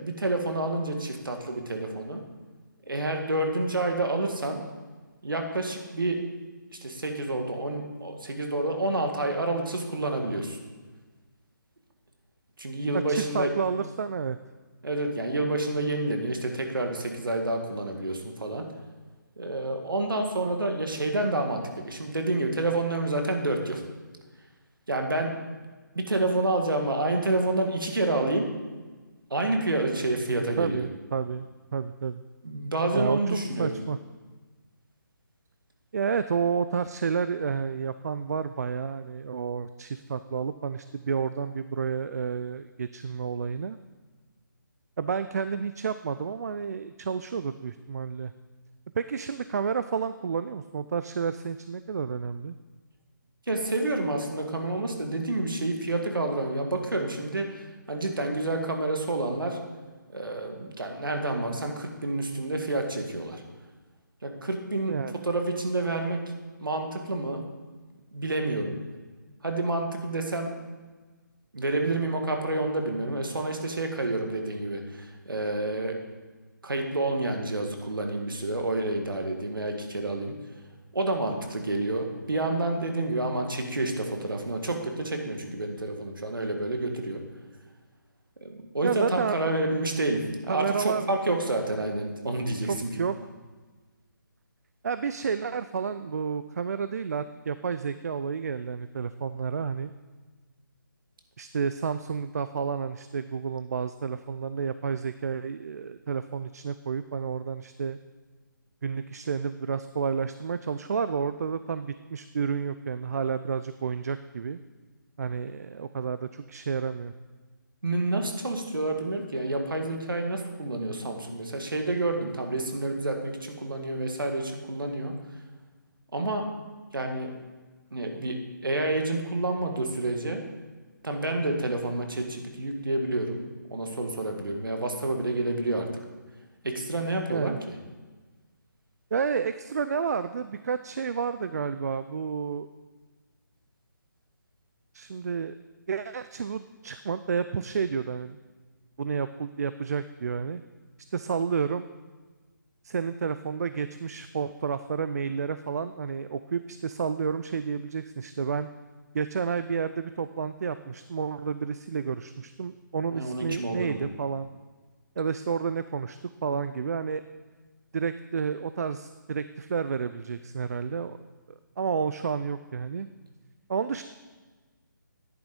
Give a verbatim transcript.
Bir telefonu alınca çift hatlı bir telefonu, eğer dördüncü ayda alırsan yaklaşık bir işte sekiz oldu, on, sekiz doğru on altı ay aralıksız kullanabiliyorsun. Çünkü yıl başında çift hatlı alırsan evet. Evet, yani yıl başında yenileniyor, işte tekrar bir sekiz ay daha kullanabiliyorsun falan. Ee, ondan sonra da ya şeyden daha mantıklı. Şimdi dediğim gibi telefonun ömrü zaten dört yıl. Yani ben bir telefonu alacağıma aynı telefondan iki kere alayım, aynı fiyata, şey, fiyata tabii, geliyor. Tabii, tabii, tabii. Bazen yani onu düşünüyorum. Saçma. Ya evet, o, o tarz şeyler e, yapan var bayağı, hani o çift hatlı alıp hani işte bir oradan bir buraya e, geçirme olayını. Ya ben kendim hiç yapmadım ama hani çalışıyordur büyük ihtimalle. E peki şimdi kamera falan kullanıyor musun? O tarz şeyler senin için ne kadar önemli? Ya seviyorum aslında kamera olması da, dediğim gibi şeyi fiyatı kaldıramıyor. Ya bakıyorum şimdi hani cidden güzel kamerası olanlar e, yani nereden baksan kırk binin üstünde fiyat çekiyorlar. Ya kırk bin yani fotoğraf içinde vermek mantıklı mı? Bilemiyorum. Hadi mantıklı desem verebilir miyim o kamerayı, onu da bilmiyorum. E sonra işte şeye kayıyorum dediğin gibi. E, kayıtlı olmayan cihazı kullanayım bir süre, öyle idare edeyim veya iki kere alayım. O da mantıklı geliyor. Bir yandan dediğim gibi aman çekiyor işte fotoğrafını. Çok kötü çekmiyor çünkü benim telefonum şu an öyle böyle götürüyor. O yüzden tam karar verebilmiş değilim. Artık çok fark yok zaten, aynen onu diyeceksin. Çok yok. Ya bir şeyler falan, bu kamera değil artık yapay zeka olayı geldi hani telefonlara, hani işte Samsung'da falan hani işte Google'un bazı telefonlarında yapay zekayı e, telefonun içine koyup hani oradan işte günlük işlerini biraz kolaylaştırmaya çalışıyorlar da orada da tam bitmiş bir ürün yok yani, hala birazcık oyuncak gibi, hani e, o kadar da çok işe yaramıyor. Nasıl çalıştırıyorlar bilmiyorum ki, yani yapay zekayı nasıl kullanıyor Samsung mesela, şeyde gördüm tam resimleri düzeltmek için kullanıyor vesaire için kullanıyor ama yani ne bir A I agent kullanmadığı sürece tam ben de telefonuma ChatGPT yükleyebiliyorum, ona soru sorabiliyorum veya WhatsApp'a bile gelebiliyor artık. Ekstra ne yapıyorlar evet ki? Yani ekstra ne vardı? Birkaç şey vardı galiba bu. Şimdi gerçi bu çıkmadı da Apple şey diyordu hani bunu yap yapacak diyor hani. İşte sallıyorum, senin telefonda geçmiş fotoğraflara, maillere falan hani okuyup işte sallıyorum şey diyebileceksin, işte ben geçen ay bir yerde bir toplantı yapmıştım, orada birisiyle görüşmüştüm, onun yani ismi neydi oldu falan ya da işte orada ne konuştuk falan gibi, hani direkt e, o tarz direktifler verebileceksin herhalde ama o şu an yok yani. Onun dışında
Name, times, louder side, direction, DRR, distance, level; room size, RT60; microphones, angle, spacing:
voice 1, 0.0-2.2 2.9-4.6 5.2-6.2 6.8-10.6 12.6-13.5 14.8-18.7 19.4-23.8 24.9-25.3 26.0-28.5 29.3-30.9 32.4-33.7 53.5-59.6 60.1-63.4 64.2-65.0 65.2-66.3 66.6-67.4 68.1-68.8 69.4-70.5 71.5-76.0 76.6-80.3 80.9-87.2 88.4-92.9 117.8-125.2 126.1-126.5 126.9-127.3 127.9-130.4 131.0-133.4 133.7-135.9 136.6-137.6 163.1-164.1, right 2 dB, 85° right, 4 dB, 1.9 m, -29 dB
voice 2, 12.9-14.4 30.4-32.2 32.9-34.0 35.9-43.8 45.0-48.3 48.9-52.5 64.9-65.1 88.8-89.4 90.5-91.2 92.7-93.2 94.8-99.9 101.4-108.0 108.8-114.6 115.2-117.1 137.3-137.6 139.1-142.7 144.9-145.5 145.9-148.4 149.0-150.6 151.1-151.9 152.8-158.7 159.1-164.5 165.2-167.2 167.9-171.2 171.8-173.1 173.7-174.0, right 6 dB, 50° right, 12 dB, 0.4 m, -30 dB
10.5 x 8.8 x 5.2 m, 1.3 s
figure-of-eight pair, 155°, 11 cm